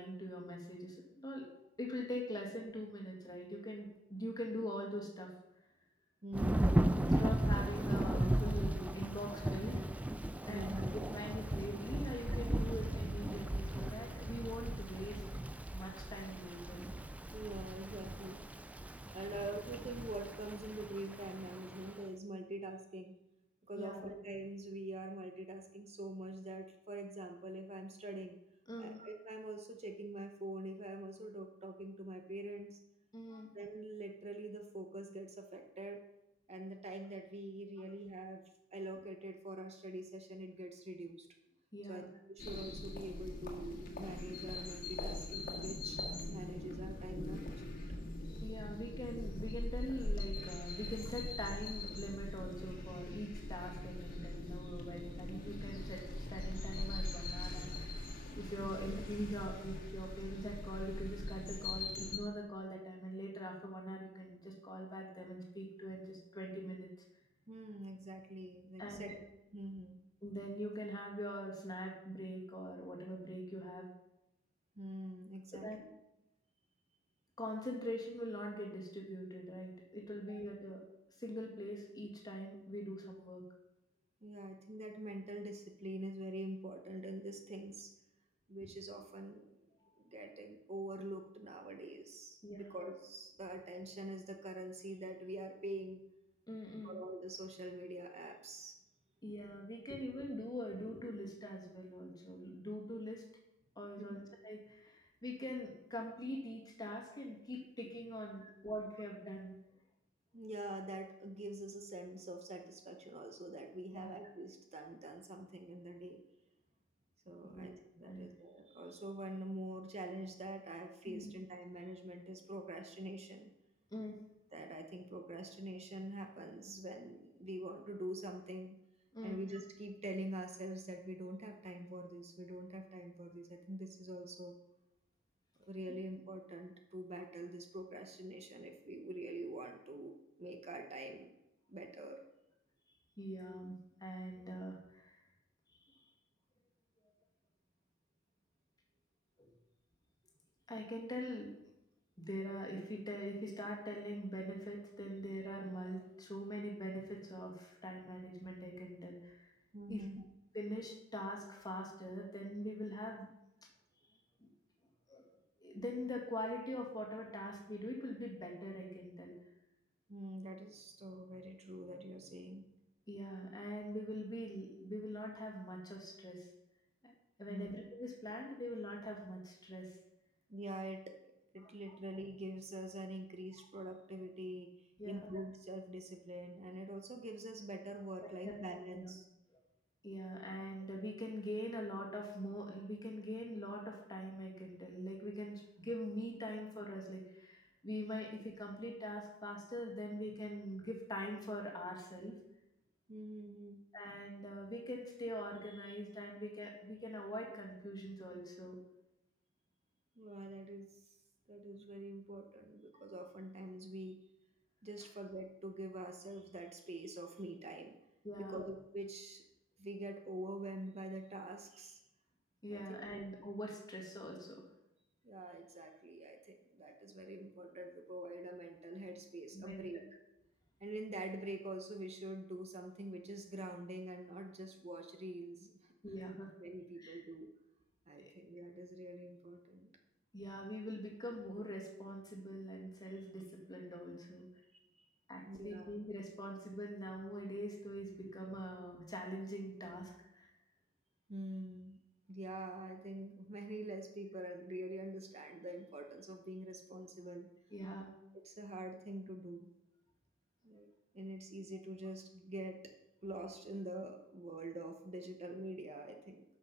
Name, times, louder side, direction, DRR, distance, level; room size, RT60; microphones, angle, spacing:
voice 1, 0.0-1.5 1.8-5.3 6.9-9.8 10.5-15.2 15.7-16.8 23.8-24.1 28.7-29.0 33.1-33.5 41.7-42.1 48.4-58.1 58.4-66.9 68.8-69.1 70.2-73.9 75.5-75.8 77.4-80.8 81.2-83.4 92.4-92.8 96.5-96.9 99.2-103.2 103.8-109.5 113.9-114.1 117.4-117.7 118.0-118.3 121.1-121.3 123.9-124.2 129.1-129.4 143.2-145.2 145.9-146.0 149.4-149.5 150.7-151.5 152.2-159.5 159.9-160.0 160.5-163.3 164.4-164.5 165.1-165.3 165.6-169.3 173.1-176.5 177.0-177.1 177.4-180.0 181.6-181.7 185.0-185.3 188.2-188.6 188.9-189.1 190.0-202.3 203.9-208.8 212.9-213.0 215.0-215.1 218.2-218.6 222.6-224.6 229.5-230.0 236.0-236.5 237.0-237.2 238.2-238.3 240.3-244.5 245.3-250.5 257.7-258.1, equal, 20° left, 0 dB, 2.0 m, -44 dB
voice 2, 6.2-6.9 10.5-11.1 17.3-18.4 19.1-23.2 23.6-28.4 28.8-32.8 33.5-36.0 36.5-38.4 38.7-41.3 41.9-46.0 46.3-47.8 58.6-58.8 67.5-69.2 69.5-70.0 74.8-75.9 80.2-80.4 84.2-87.9 88.5-89.5 90.0-96.0 96.8-98.8 104.1-104.2 108.4-108.5 110.3-116.2 117.3-123.5 124.5-128.8 129.2-134.6 135.7-140.1 140.4-141.4 141.7-142.2 159.7-160.3 170.1-172.6 177.5-177.7 180.5-181.2 181.5-189.3 203.1-203.8 210.2-211.1 211.5-214.2 214.8-217.9 218.4-219.4 219.8-222.0 222.7-223.2 225.2-230.2 230.8-235.9 236.6-237.5 238.1-239.9 244.9-245.1 245.3-245.9 251.3-252.0 252.3-257.5 258.3-259.7 260.6-260.9 261.1-262.9 263.2-266.4, right 1 dB, 35° right, 5 dB, 0.9 m, -46 dB
Thunder / Rain, 6.3-21.9, right 1 dB, 5° right, 0.3 m, -36 dB
sound 1, 42.4-62.2, left 1 dB, 45° left, 1.9 m, -42 dB
12.0 x 6.4 x 5.5 m, 0.88 s
head